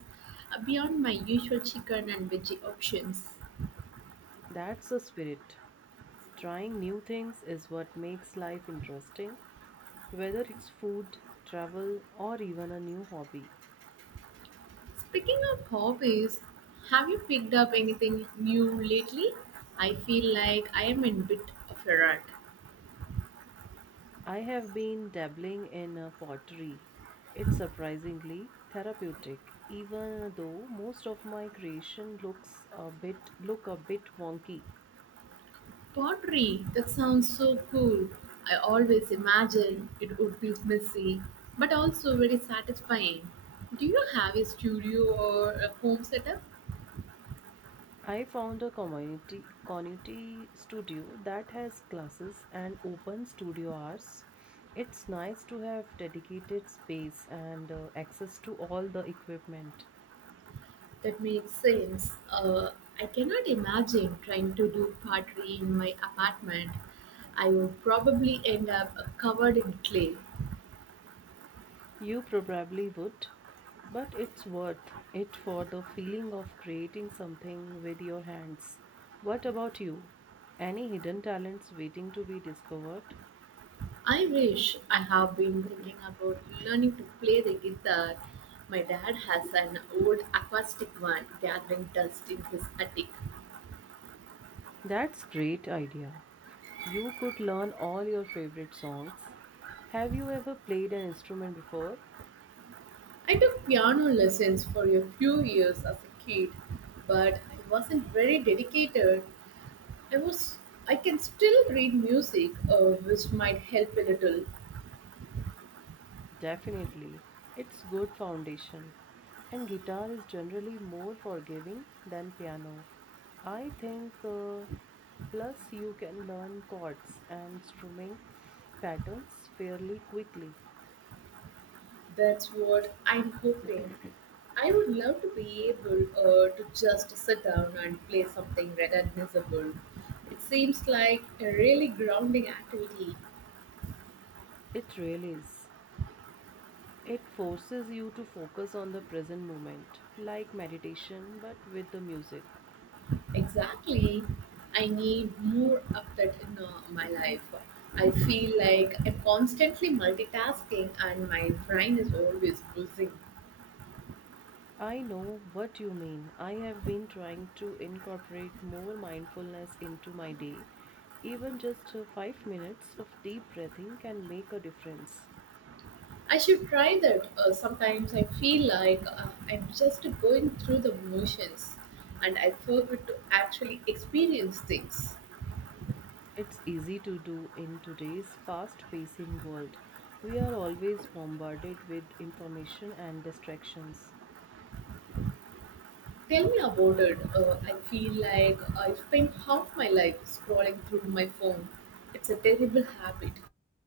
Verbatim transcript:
uh, beyond my usual chicken and veggie options. That's the spirit. Trying new things is what makes life interesting, whether it's food, travel, or even a new hobby. Speaking of hobbies, have you picked up anything new lately? I feel like I am in bit of a rut. I have been dabbling in uh, pottery. It's surprisingly therapeutic, even though most of my creation looks a bit look a bit wonky. Pottery, that sounds so cool. I always imagined it would be messy, but also very satisfying. Do you have a studio or a home setup? I found a community community studio that has classes and open studio hours. It's nice to have dedicated space and uh, access to all the equipment. That makes sense. Uh, I cannot imagine trying to do pottery in my apartment. I would probably end up uh, covered in clay. You probably would, but it's worth it for the feeling of creating something with your hands. What about you? Any hidden talents waiting to be discovered? I wish I have been thinking about learning to play the guitar. My dad has an old acoustic one gathering dust in his attic. That's great idea. You could learn all your favorite songs. Have you ever played an instrument before? I took piano lessons for a few years as a kid, but I wasn't very dedicated. I was I can still read music, uh, which might help a little. Definitely. It's good foundation. And guitar is generally more forgiving than piano. I think uh, plus you can learn chords and strumming patterns fairly quickly. That's what I'm hoping. I would love to be able uh, to just sit down and play something recognizable. It seems like a really grounding activity. It really is. It forces you to focus on the present moment, like meditation but with the music. Exactly. I need more of that in uh, my life. I feel like I'm constantly multitasking and my brain is always buzzing. I know what you mean. I have been trying to incorporate more mindfulness into my day. Even just uh, five minutes of deep breathing can make a difference. I should try that. Uh, sometimes I feel like uh, I'm just going through the motions and I forget to actually experience things. It's easy to do in today's fast pacing world. We are always bombarded with information and distractions. Tell me about it. Uh, I feel like I spend half my life scrolling through my phone. It's a terrible habit.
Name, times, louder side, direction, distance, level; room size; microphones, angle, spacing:
voice 1, 0.5-1.6 1.9-3.1 15.1-16.3 16.9-19.4 19.8-21.3 21.9-22.2 27.4-27.6 36.0-38.1 38.5-39.9 40.2-41.2 41.6-42.6 42.9-43.2 43.8-46.4 61.0-62.0 62.3-62.7 63.0-66.7 67.4-68.9 69.2-70.1 84.1-85.7 86.0-87.0 87.2-88.2 88.7-90.7 91.0-92.1 92.8-92.9 96.8-97.0 103.3-106.0 106.3-106.5 107.1-107.4 107.7-109.2 110.1-110.4 110.9-114.4 132.2-133.9 134.6-139.7 140.5-143.1 153.1-154.3 154.7-155.8 156.2-157.4 157.9-163.1 176.3-181.5 182.2-183.8 184.1-184.8 195.2-195.3 196.3-200.2 200.5-201.7 202.3-203.3, right 6 dB, 85° right, 0.3 m, -27 dB
voice 2, 4.5-5.6 6.4-9.4 10.1-13.5 24.3-26.8 27.1-29.4 29.7-34.6 39.5-39.8 48.0-59.7 72.0-73.3 73.9-80.1 80.6-83.0 85.8-85.9 86.6-86.7 89.4-89.5 94.8-99.1 99.9-102.0 116.4-117.2 117.6-118.9 119.5-122.9 123.4-124.7 125.3-127.0 127.3-130.5 133.4-133.5 133.8-134.1 134.7-134.8 144.7-145.4 147.0-149.9 150.2-152.4 157.0-157.4 158.0-158.1 164.8-175.2 186.4-194.1, right 1 dB, 5° right, 0.4 m, -40 dB
3.1 x 2.5 x 3.7 m
head